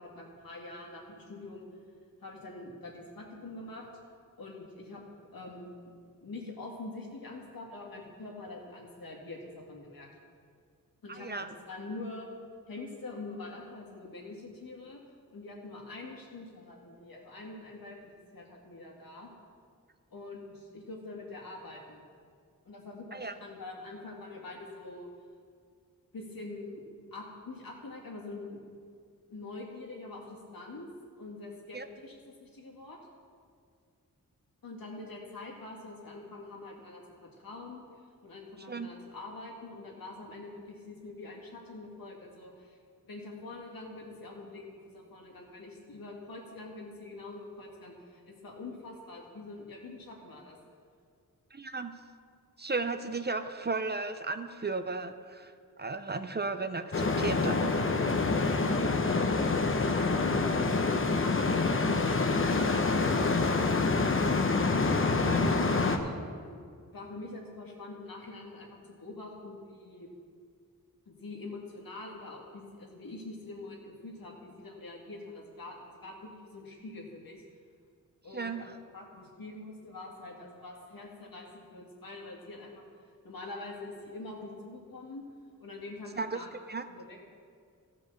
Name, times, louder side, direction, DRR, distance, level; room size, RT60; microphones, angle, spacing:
voice 1, 0.0-1.7 2.2-3.9 4.4-5.0 5.3-5.9 6.2-10.1 11.0-12.3 12.7-15.0 15.3-19.3 20.1-22.1 22.7-25.1 26.1-26.8 27.1-28.6 29.3-30.9 31.2-33.0 34.6-37.8 38.2-42.8 43.0-50.6 58.5-61.6 65.2-66.7 66.9-70.1 71.1-77.4 78.2-78.6 78.9-82.8 83.2-85.2 85.6-86.5 86.9-87.3, left 2 dB, 80° left, -1 dB, 2.1 m, -45 dB
voice 2, 11.1-11.5 23.1-23.3 31.7-31.9 38.7-38.9 51.5-51.9 52.6-55.5 55.8-57.8 62.7-62.8 65.3-65.6 78.3-78.7 86.2-86.4 86.7-86.8, right 4 dB, 30° right, 9 dB, 0.5 m, -35 dB
sound 1, 56.9-66.0, left 3 dB, 35° left, 0.8 m, -27 dB
15.5 x 5.3 x 6.9 m, 2.2 s
wide cardioid pair, 105°, 34 cm